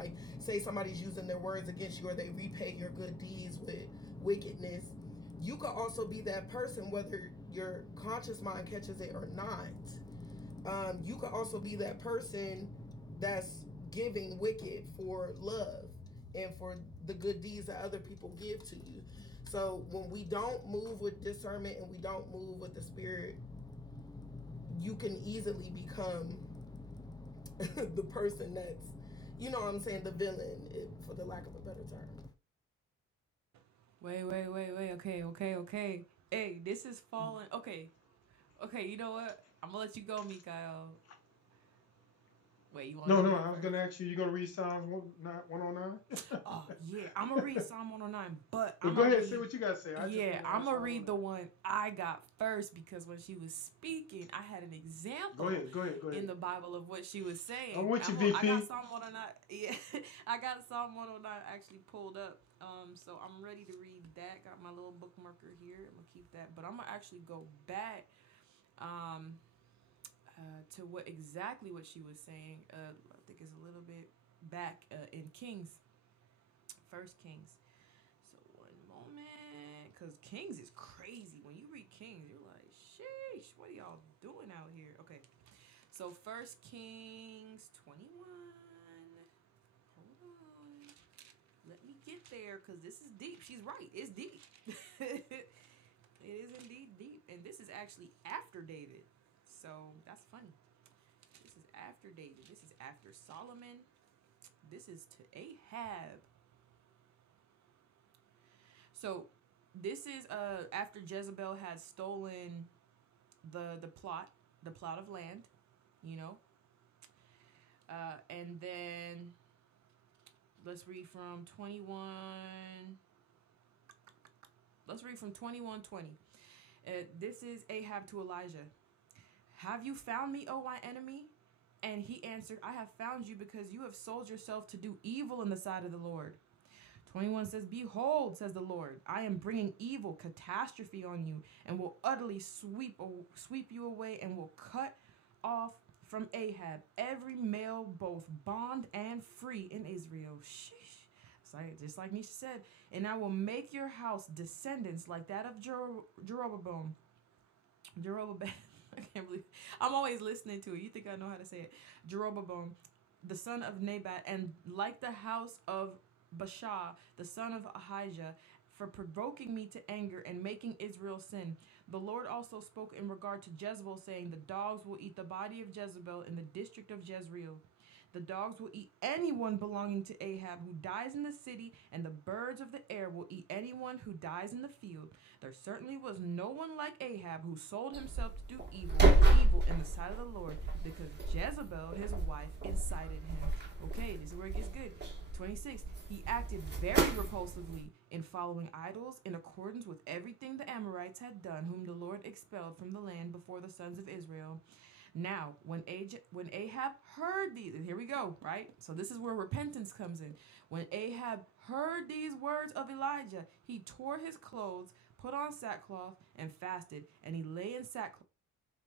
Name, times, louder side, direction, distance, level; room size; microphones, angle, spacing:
voice 1, 0.0-32.3, left 2 dB, 15° left, 0.8 m, -41 dB
voice 2, 34.0-36.0 36.3-37.9 38.3-39.4 39.6-41.0 42.7-43.7 46.1-49.4 50.0-69.4 70.2-74.0 74.4-75.8 76.9-89.3 89.9-91.4 91.6-99.0 99.5-100.6 101.3-103.9 104.6-106.2 108.4-109.3 109.7-112.7 113.4-114.3 114.6-115.4 116.0-116.4 117.1-119.3 120.6-123.0 124.9-128.7 129.1-131.3 131.8-157.0 157.9-162.9 163.2-166.0 166.3-218.2, right 8 dB, 65° right, 0.7 m, -42 dB
voice 3, 43.1-46.4 47.0-47.1 48.8-50.9 55.4-56.3 57.7-58.6, left 5 dB, 55° left, 1.0 m, -34 dB
sound 1, 187.9-197.8, right 2 dB, 35° right, 1.5 m, -31 dB
4.1 x 2.9 x 3.3 m
cardioid pair, 90°, 30 cm